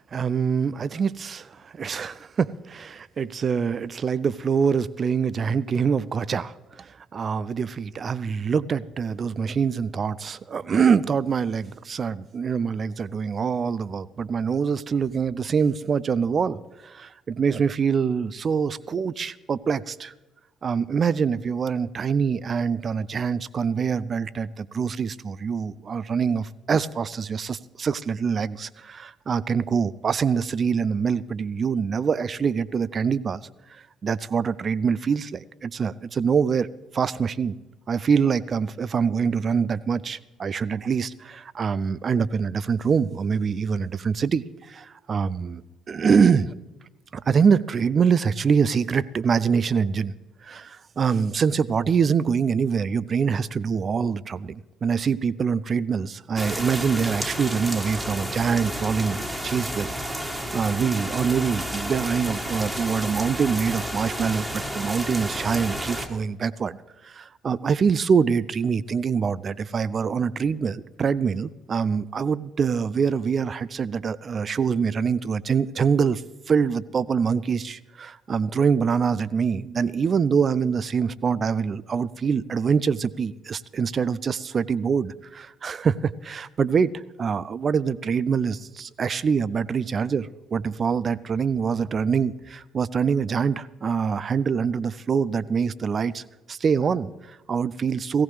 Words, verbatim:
Um, I think it's it's it's uh, it's like the floor is playing a giant game of gotcha uh, with your feet. I've looked at uh, those machines and thoughts thought my legs are you know my legs are doing all the work, but my nose is still looking at the same smudge on the wall. It makes me feel so scooch perplexed. Um, imagine if you were a tiny ant on a giant's conveyor belt at the grocery store. You are running of as fast as your six, six little legs uh, can go, passing the cereal and the milk, but you never actually get to the candy bars. That's what a treadmill feels like. It's a it's a nowhere fast machine. I feel like um, if I'm going to run that much, I should at least um, end up in a different room or maybe even a different city. Um, I think the treadmill is actually a secret imagination engine. Um, since your body isn't going anywhere, your brain has to do all the traveling. When I see people on treadmills, I imagine they're actually running away from a giant falling cheese whip uh, wheel, or maybe they're running up, uh, toward a mountain made of marshmallows, but the mountain is shy and keeps moving backward. Um, I feel so daydreamy thinking about that. If I were on a treadmill, treadmill, um, I would uh, wear a V R headset that uh, uh, shows me running through a jung- jungle filled with purple monkeys um, throwing bananas at me. Then, even though I'm in the same spot, I will I would feel adventure zippy is- instead of just sweaty bored. But wait, uh, what if the treadmill is actually a battery charger? What if all that running was a turning was turning a giant uh, handle under the floor that makes the lights stay on? I would feel so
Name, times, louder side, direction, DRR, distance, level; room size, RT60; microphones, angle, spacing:
voice 1, 0.0-20.1 20.6-33.4 33.7-36.7 36.9-37.6 37.9-45.6 45.9-46.5 47.1-50.1 50.4-59.9 60.2-66.8 67.0-76.2 76.5-86.9 87.2-96.2 96.5-98.2, right 6 dB, 40° right, 19 dB, 0.4 m, -25 dB
sound 1, 56.4-66.1, equal, 10° right, 1.6 m, -31 dB
17.0 x 16.0 x 3.2 m, 1.1 s
figure-of-eight pair, 50°, 0 cm